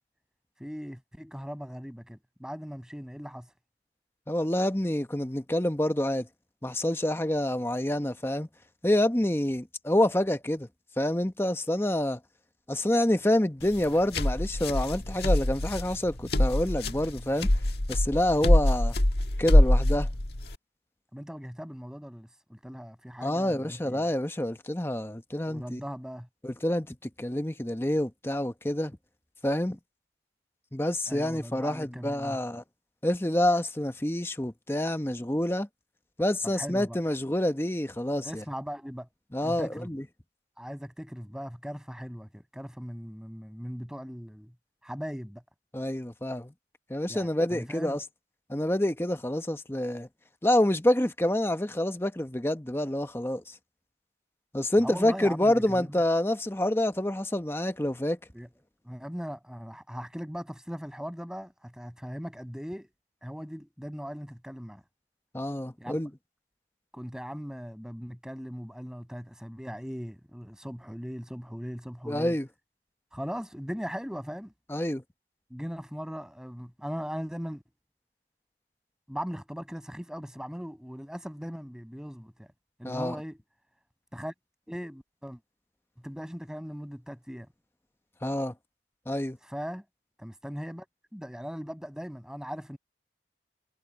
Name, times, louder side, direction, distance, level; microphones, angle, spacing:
voice 1, 0.6-3.5 21.1-24.1 25.5-26.3 31.1-32.4 36.5-37.0 38.2-39.1 39.4-40.0 40.6-44.5 44.8-45.4 47.1-48.0 54.8-56.0 58.3-58.5 58.8-62.9 63.2-64.8 65.8-66.0 66.9-72.3 73.1-74.5 75.5-77.6 79.1-82.5 82.8-83.4 84.1-84.3 84.7-85.4 86.0-87.5 89.4-89.8 90.2-90.9 91.1-92.8, equal, 5° right, 7.9 m, -39 dB
voice 2, 4.3-6.3 6.6-8.5 8.8-10.7 11.0-12.2 12.7-17.5 17.9-19.0 19.4-20.1 23.2-25.8 26.4-29.0 29.4-29.8 30.7-32.6 33.0-35.7 36.2-38.4 39.3-40.0 45.7-46.5 46.9-48.0 48.5-50.1 50.4-53.6 54.5-58.2 65.3-66.1 72.1-72.5 74.7-75.0 82.8-83.2 88.2-88.5 89.1-89.4, left 1 dB, 15° left, 0.9 m, -27 dB
sound 1, 13.6-20.5, left 1 dB, 65° left, 1.6 m, -24 dB
head